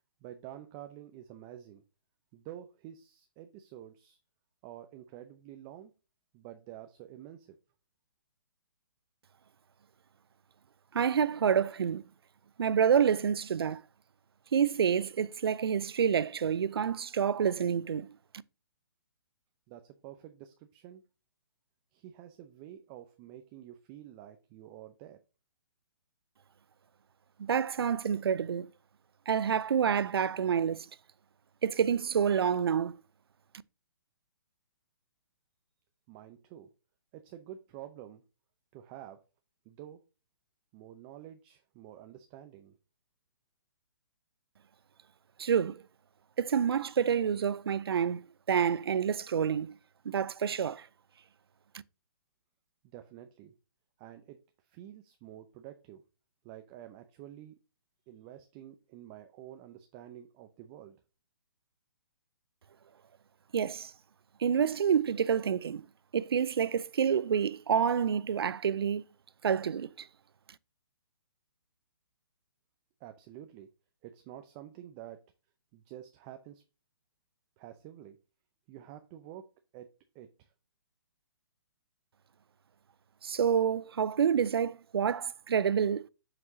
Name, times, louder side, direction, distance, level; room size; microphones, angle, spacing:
voice 1, 0.2-1.8 2.3-4.2 4.6-5.9 6.3-7.6 19.7-21.0 21.9-25.2 36.1-36.7 37.1-38.2 38.7-39.2 39.6-40.0 40.7-42.8 52.9-53.5 54.0-56.0 56.4-57.6 58.1-61.0 73.0-73.7 74.0-75.2 75.7-76.6 77.6-78.2 78.7-79.9 80.1-80.5, right 12 dB, 20° right, 0.6 m, -49 dB
voice 2, 10.9-12.0 12.6-13.8 14.5-18.1 27.4-28.7 29.3-30.9 31.6-33.0 45.4-45.8 46.4-49.8 50.1-50.9 63.5-63.9 64.4-65.8 66.1-69.0 69.4-70.1 83.2-86.1, right 7 dB, 80° right, 0.5 m, -28 dB
7.7 x 5.9 x 2.7 m
hypercardioid pair, 155°, 13 cm